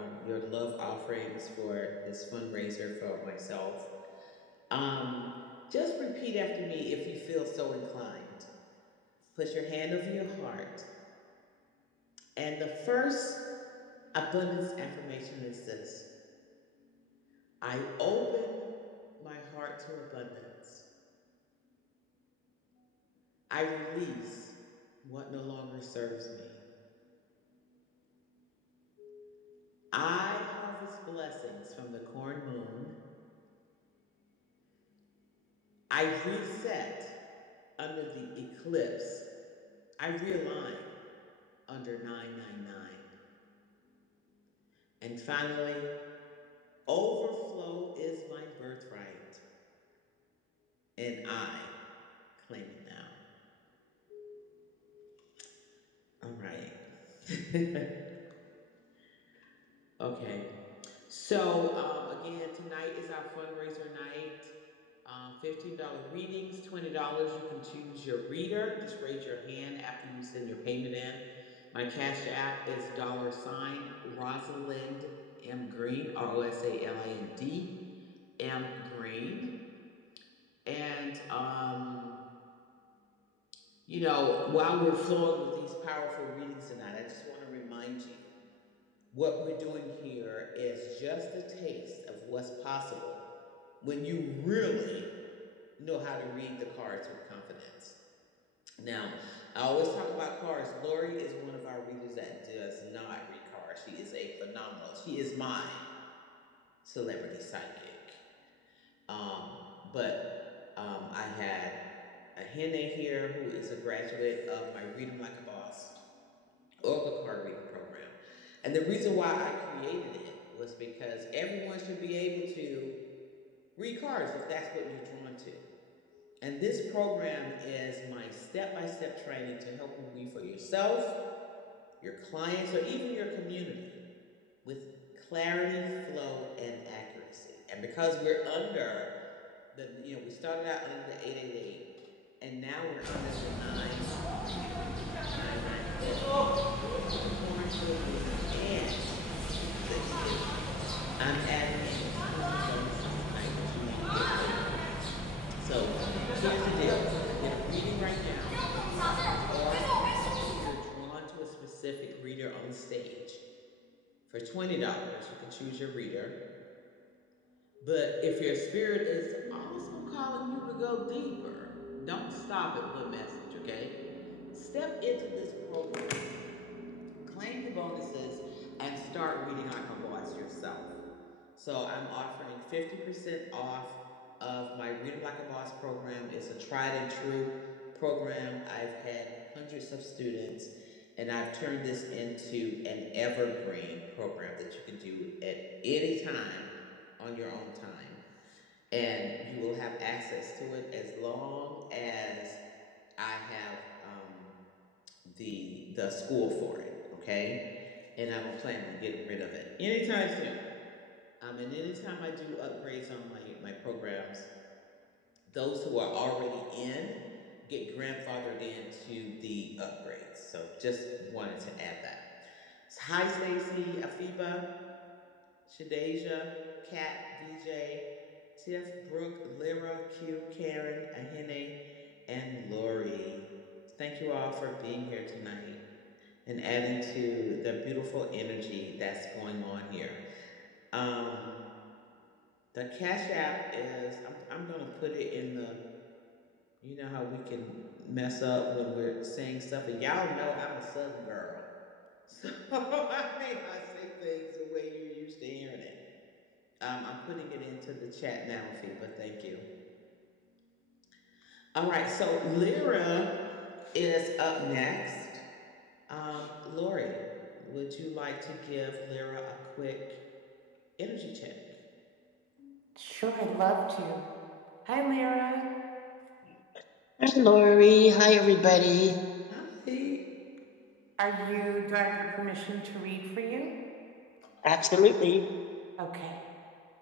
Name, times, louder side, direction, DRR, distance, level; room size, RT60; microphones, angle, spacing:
voice 1, 0.0-3.8 4.2-4.4 4.7-5.3 5.7-8.4 9.4-10.9 12.4-13.5 14.0-16.0 17.6-18.7 19.2-20.8 23.5-24.5 25.0-26.5 29.0-29.5 29.8-32.9 35.9-37.1 37.8-39.2 40.0-40.9 41.7-43.0 45.0-45.9 46.9-49.4 51.0-51.7 52.5-53.1 54.1-54.4 54.9-55.1 55.4-55.5 56.2-56.7 57.2-57.9 59.0-59.5 60.0-60.5 60.8-64.3 65.1-75.1 75.4-77.7 78.1-79.5 80.7-82.2 83.9-88.3 89.1-93.2 93.8-95.1 95.8-97.9 98.8-105.8 106.9-108.2 109.1-110.3 110.8-111.8 112.4-115.9 116.8-123.0 123.8-125.6 126.1-131.1 132.0-133.8 134.6-134.8 135.2-139.1 139.8-141.8 142.4-144.2 145.3-146.4 147.2-149.2 149.6-154.7 155.6-159.8 160.4-163.4 164.3-166.3 167.7-171.7 172.0-174.2 174.6-176.2 177.3-180.8 181.6-183.9 184.4-187.5 187.9-189.3 189.5-195.6 195.8-196.7 197.2-198.2 198.5-198.6 198.9-202.6 203.2-204.5 205.2-210.6 211.4-214.5 215.5-217.2 217.6-222.2 222.4-224.6 225.7-226.5 226.8-228.0 228.6-233.5 234.0-241.7 242.7-245.8 246.8-251.6 252.3-255.9 256.8-259.6 261.4-265.4 266.1-270.0 271.0-271.5 272.6-272.8 279.5-280.2 284.6-284.9, left 5 dB, 85° left, 3 dB, 0.7 m, -37 dB
sound 1, 143.0-160.7, equal, 5° left, 0.9 m, -35 dB
sound 2, 169.4-181.1, right 1 dB, 35° right, 1.3 m, -46 dB
voice 2, 273.0-274.2 274.9-275.7 281.2-283.7 286.0-286.4, right 5 dB, 90° right, 4 dB, 0.7 m, -31 dB
voice 3, 277.2-279.1 284.6-285.4, left 7 dB, 40° left, 10 dB, 0.4 m, -21 dB
7.8 x 6.1 x 2.8 m, 2.4 s
cardioid pair, 90°, 20 cm